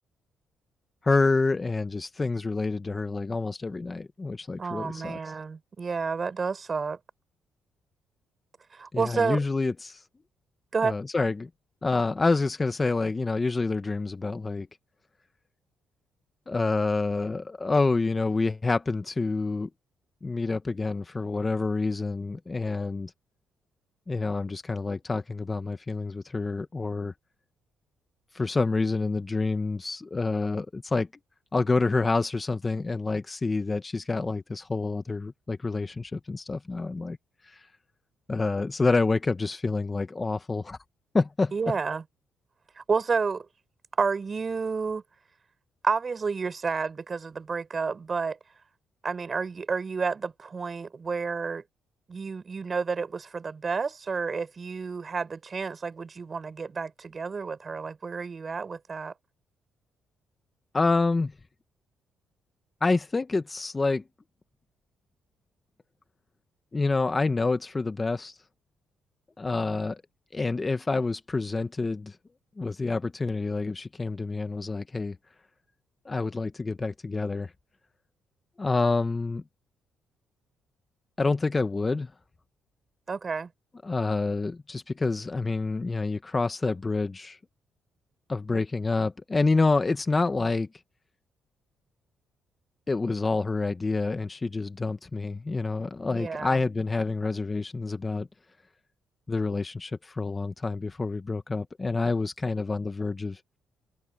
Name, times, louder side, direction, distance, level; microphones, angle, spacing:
voice 1, 1.0-5.2 8.9-10.0 10.8-11.5 11.8-14.7 16.5-19.7 20.2-23.1 24.1-27.1 28.3-31.1 31.5-37.2 37.5-37.6 38.3-40.8 41.1-41.7 60.7-61.3 62.8-64.0 66.7-68.4 69.4-70.0 70.3-72.2 72.6-75.2 76.0-77.5 78.6-79.4 81.2-82.1 83.8-87.4 88.3-90.7 92.9-98.3 99.3-103.4, left 3 dB, 25° left, 1.3 m, -27 dB
voice 2, 4.6-7.0 8.7-9.4 10.7-11.0 41.5-42.0 42.8-43.5 44.0-45.0 45.8-48.4 49.0-51.6 52.1-59.1 83.1-83.5 96.1-96.6, right 5 dB, 35° right, 5.7 m, -30 dB
cardioid pair, 90°, 0 cm